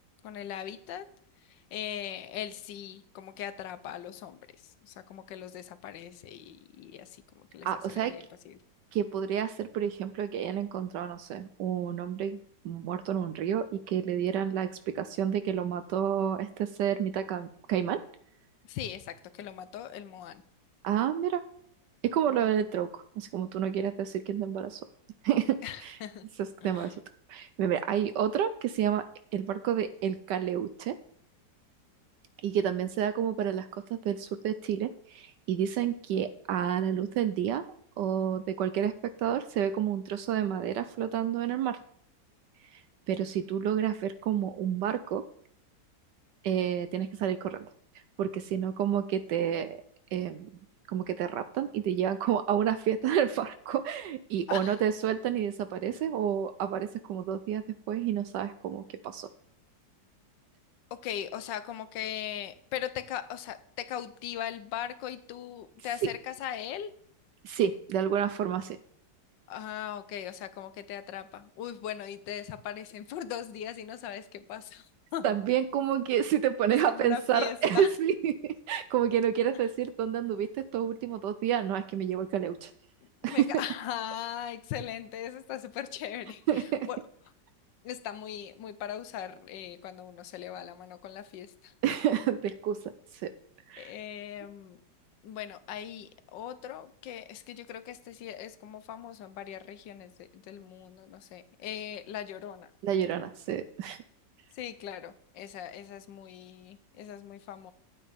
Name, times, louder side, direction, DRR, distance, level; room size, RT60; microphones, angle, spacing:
voice 1, 0.2-1.0 1.5-4.4 4.8-8.6 18.7-20.4 25.6-26.3 26.6-26.9 54.5-54.8 60.9-66.9 69.5-74.9 75.1-75.3 76.9-77.9 83.0-87.0 87.8-91.7 93.8-94.8 95.2-102.7 104.5-107.7, left 10 dB, 80° left, 13 dB, 1.4 m, -39 dB
voice 2, 7.6-8.1 8.9-12.4 12.6-18.0 20.8-21.4 22.0-24.8 25.2-26.0 26.4-26.9 27.3-29.0 29.3-31.0 32.4-37.6 38.0-38.9 39.2-41.8 42.7-42.8 43.1-45.2 46.4-47.7 48.2-49.8 50.1-50.5 50.9-59.3 66.0-66.1 67.4-68.8 75.2-82.7 83.2-83.5 86.5-86.9 91.8-92.8 93.2-93.3 93.7-93.9 102.8-104.0, right 9 dB, 75° right, 11 dB, 1.2 m, -29 dB
9.2 x 8.5 x 5.1 m, 0.65 s
omnidirectional pair, 1.9 m